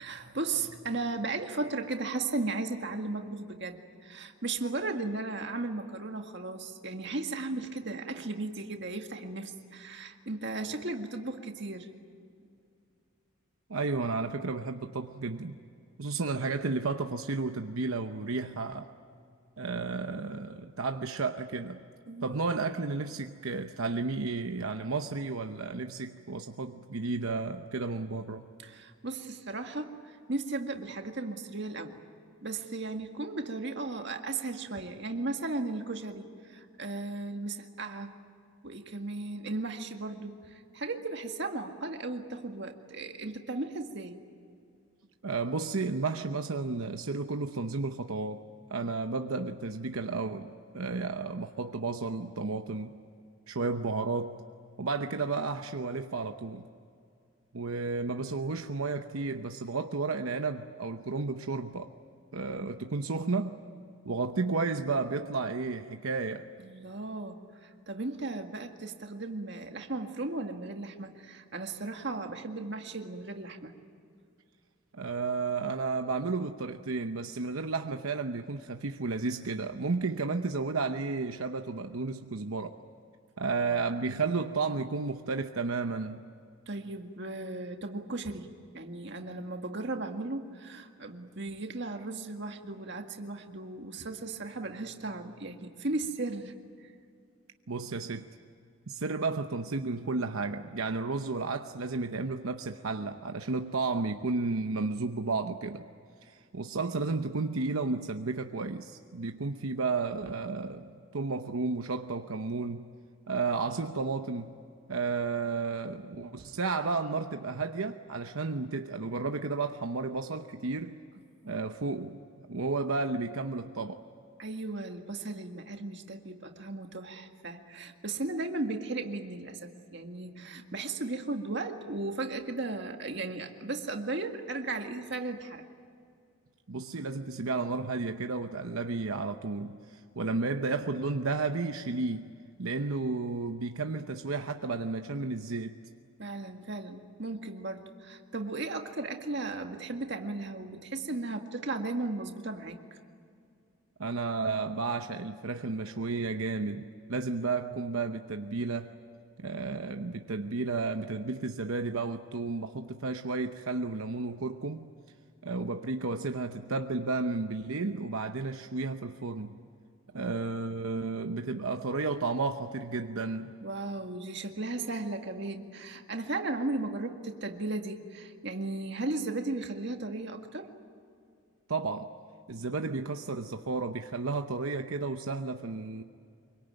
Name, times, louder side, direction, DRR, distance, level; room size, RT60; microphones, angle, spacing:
voice 1, 0.0-11.9 22.1-22.4 28.6-32.0 32.4-38.1 38.6-44.2 66.6-73.7 83.5-83.8 86.7-88.5 88.7-96.5 96.8-96.9 121.4-122.0 124.4-135.6 146.2-153.0 170.2-170.4 173.6-180.7, right 2 dB, 55° right, 4 dB, 1.9 m, -36 dB
voice 2, 13.7-15.6 16.0-18.9 19.6-21.8 22.2-28.4 45.2-48.4 48.7-53.0 53.5-54.4 54.8-56.7 57.5-61.9 62.3-63.6 64.0-66.5 74.9-82.8 83.4-86.2 97.7-98.3 98.9-105.9 106.3-112.9 113.3-114.5 114.9-121.0 121.5-122.2 122.5-124.0 136.7-142.3 142.6-145.8 154.0-158.9 159.4-164.9 165.4-169.6 170.1-173.6 181.7-182.1 182.5-186.0, right 3 dB, 85° right, 6 dB, 0.9 m, -32 dB
25.5 x 23.5 x 9.1 m, 2.3 s
head